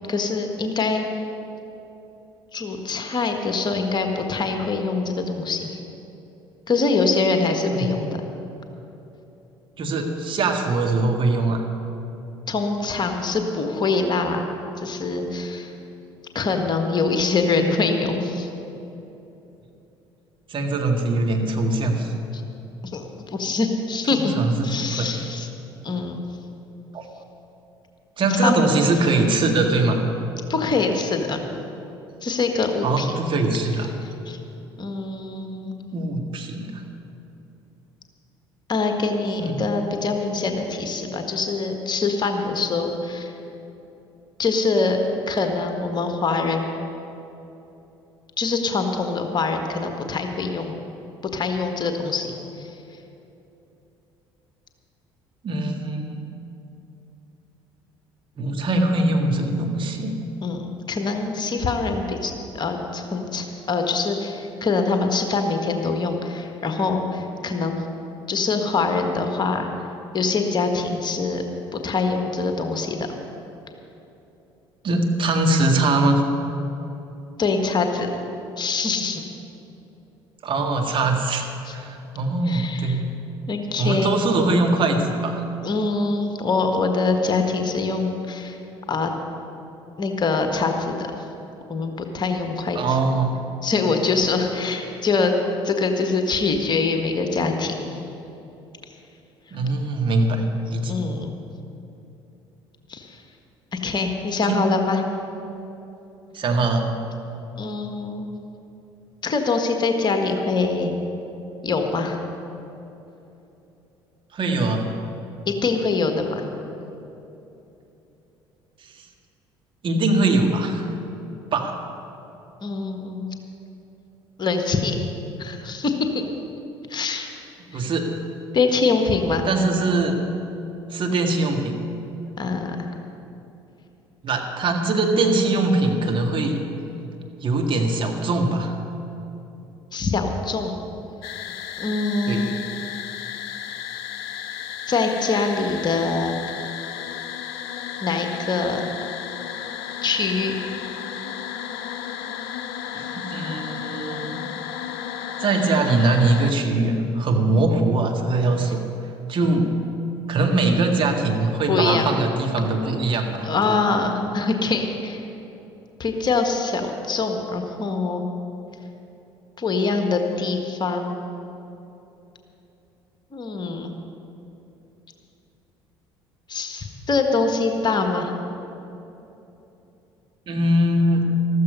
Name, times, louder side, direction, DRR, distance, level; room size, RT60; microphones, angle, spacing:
voice 1, 0.1-1.2 2.5-5.8 6.7-8.2 12.5-14.5 14.8-15.7 16.3-18.5 22.3-22.4 22.8-24.3 24.6-25.5 25.8-26.2 28.3-28.5 30.5-31.4 32.2-33.2 34.0-34.4 34.8-35.7 38.7-43.3 44.4-45.0 45.3-46.7 48.4-50.7 51.3-52.7 60.4-67.8 68.3-69.7 70.1-71.4 71.7-73.1 77.4-78.1 78.6-79.2 81.6-81.7 82.5-83.0 83.5-84.1 85.6-88.6 88.9-89.1 90.0-91.1 91.7-93.0 93.6-95.3 95.6-97.9 100.9-101.3 102.9-103.2 103.7-105.0 107.6-108.3 109.2-110.9 111.6-112.2 115.5-116.5 122.6-123.2 124.4-125.0 125.4-126.1 126.9-127.3 127.7-127.8 128.5-129.4 132.4-132.9 139.9-140.7 141.8-142.6 144.9-146.3 148.0-148.8 150.0-150.8 157.5-157.6 158.6-158.7 161.7-162.1 163.4-165.3 166.0-168.2 169.6-171.2 173.3-173.9 176.5-178.3, left 4 dB, 35° left, 4 dB, 1.6 m, -24 dB
voice 2, 9.8-11.6 20.5-22.1 24.1-25.1 26.9-27.0 28.2-30.0 32.8-33.9 35.9-36.8 39.4-39.9 55.4-56.2 58.4-60.2 74.8-76.2 80.4-81.4 81.7-83.0 83.8-85.4 92.8-93.4 99.5-101.0 104.5-104.6 106.3-106.9 114.3-114.9 119.8-120.8 121.5-121.7 127.7-128.1 129.4-130.2 130.9-131.8 134.2-136.6 137.4-138.7 142.3-142.5 152.9-154.4 155.4-158.8 159.3-159.8 160.3-163.8 180.5-181.3, right 2 dB, 40° right, 2 dB, 1.8 m, -22 dB
sound 1, 141.2-156.5, left 10 dB, 65° left, 0.6 m, -33 dB
14.0 x 13.5 x 5.5 m, 3.0 s
figure-of-eight pair, 55°, 13 cm